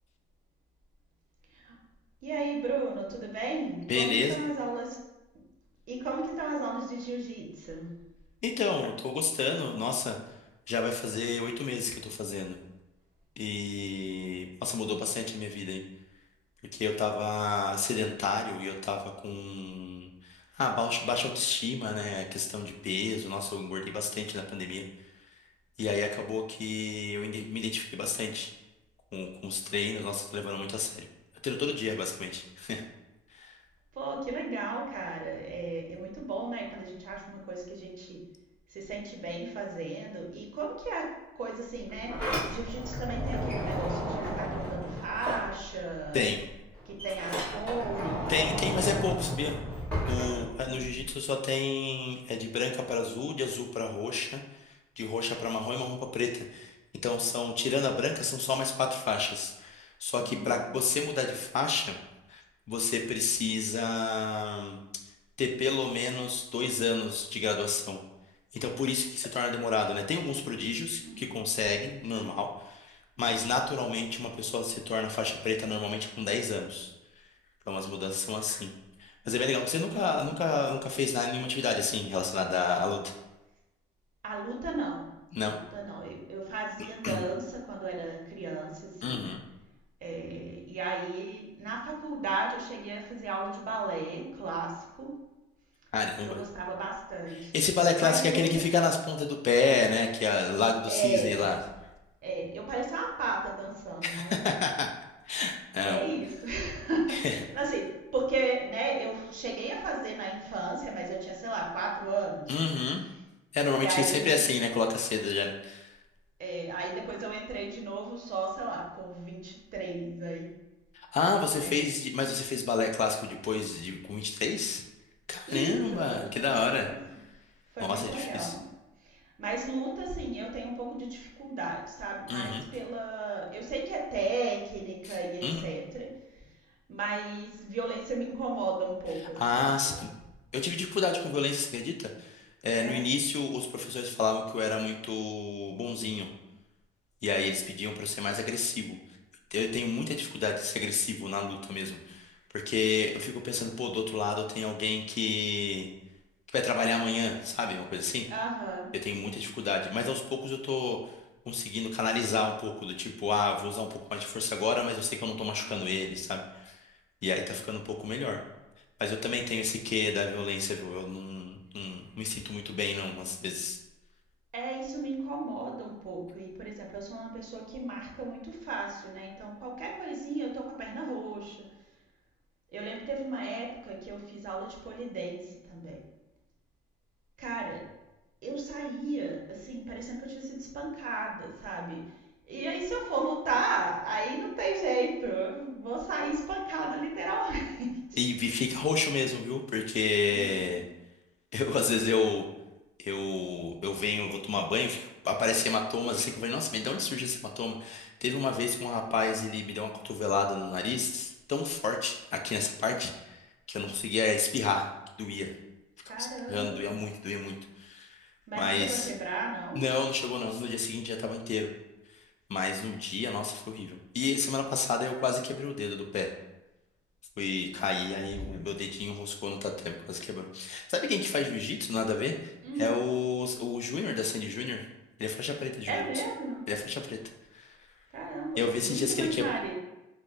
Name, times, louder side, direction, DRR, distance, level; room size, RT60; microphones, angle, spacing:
voice 1, 2.2-5.0 5.9-8.0 33.9-38.2 38.7-46.3 46.9-48.4 50.6-51.0 60.2-60.7 71.0-71.4 73.2-73.3 79.9-80.4 84.2-85.1 85.4-89.3 90.0-95.2 96.2-97.5 98.0-98.6 100.9-101.4 102.2-104.4 105.8-112.6 113.8-114.4 116.4-120.5 121.5-121.8 125.5-126.6 126.8-127.0 127.7-128.6 129.0-136.5 136.9-140.1 142.8-143.0 147.2-147.7 158.3-158.9 165.5-165.9 174.5-181.6 182.7-186.0 187.4-187.8 188.4-192.1 192.5-198.2 200.3-200.8 216.1-216.9 218.5-219.8 232.6-232.9 235.9-236.7 238.1-239.7, right 3 dB, 55° right, 1 dB, 0.8 m, -35 dB
voice 2, 3.9-4.4 8.4-10.4 10.7-12.6 13.4-15.8 16.7-24.8 25.8-28.5 29.1-31.1 31.4-32.8 33.3-33.6 46.1-46.5 48.3-49.6 50.1-56.7 57.0-62.0 62.3-62.4 62.7-64.8 65.4-68.0 68.5-76.9 77.7-78.7 79.0-83.1 85.3-85.6 87.0-87.2 89.0-89.4 95.9-96.4 97.3-101.6 104.0-104.9 105.2-106.0 107.1-107.4 112.5-113.0 113.5-116.0 120.9-124.8 125.3-126.9 127.8-128.5 132.3-132.6 135.0-135.7 139.4-140.1 140.5-146.3 147.2-149.0 149.5-152.3 152.7-155.9 156.5-158.3 159.0-161.2 161.5-166.8 167.2-168.4 169.0-173.8 198.2-200.8 201.5-202.5 203.0-214.9 215.2-215.5 216.2-218.3 218.6-219.1 219.8-221.7 222.1-222.2 222.5-226.3 227.4-232.5 232.8-234.9 235.2-236.1 236.7-237.2 237.5-237.8 238.6-239.5, left 5 dB, 45° left, 5 dB, 0.4 m, -31 dB
Sliding door, 41.7-46.1 46.4-51.1, equal, 5° left, 1.5 m, -33 dB
3.0 x 2.1 x 3.7 m, 0.98 s
cardioid pair, 110°, 17 cm